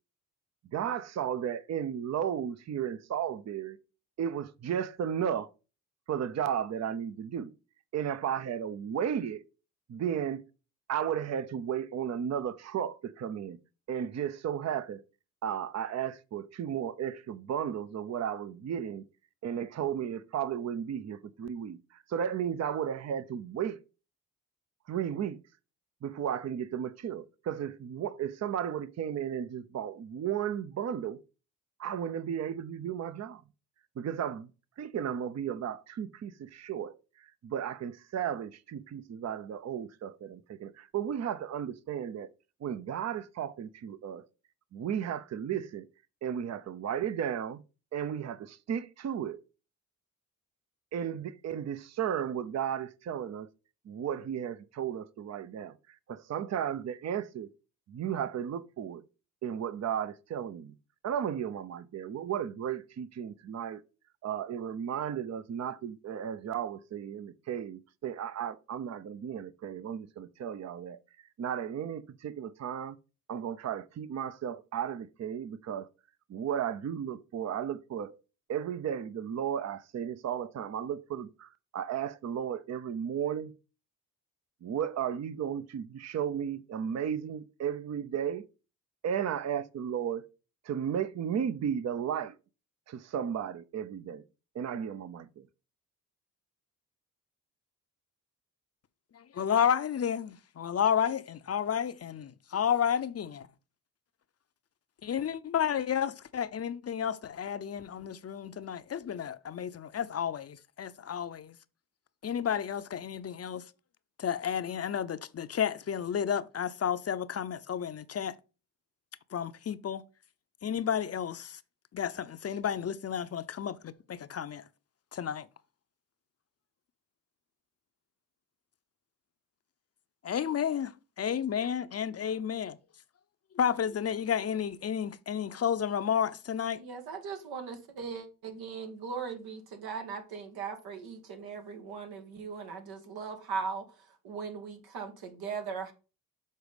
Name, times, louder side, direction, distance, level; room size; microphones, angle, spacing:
voice 1, 0.7-3.8 4.2-5.5 6.1-7.5 7.9-9.4 9.9-10.4 10.9-13.6 13.9-15.0 15.4-19.1 19.4-23.8 24.9-25.4 26.0-31.2 31.8-33.4 34.0-34.5 34.8-42.3 42.6-44.3 44.7-45.9 46.2-47.6 47.9-49.4 50.9-53.5 53.9-57.5 57.9-59.0 59.4-60.7 61.0-63.8 64.2-73.0 73.3-75.9 76.3-78.2 78.5-83.6 84.6-88.5 89.0-90.2 90.6-92.4 92.9-94.2 94.5-95.4, right 9 dB, 45° right, 0.6 m, -34 dB
voice 2, 99.1-103.5 105.0-111.6 112.2-113.6 114.2-118.3 119.3-120.0 120.6-121.6 121.9-124.6 125.1-125.5 130.2-132.8 133.5-136.8, left 8 dB, 45° left, 0.6 m, -31 dB
voice 3, 136.7-143.8 144.2-145.9, right 5 dB, 90° right, 1.5 m, -39 dB
6.6 x 3.9 x 5.0 m
cardioid pair, 75°, 36 cm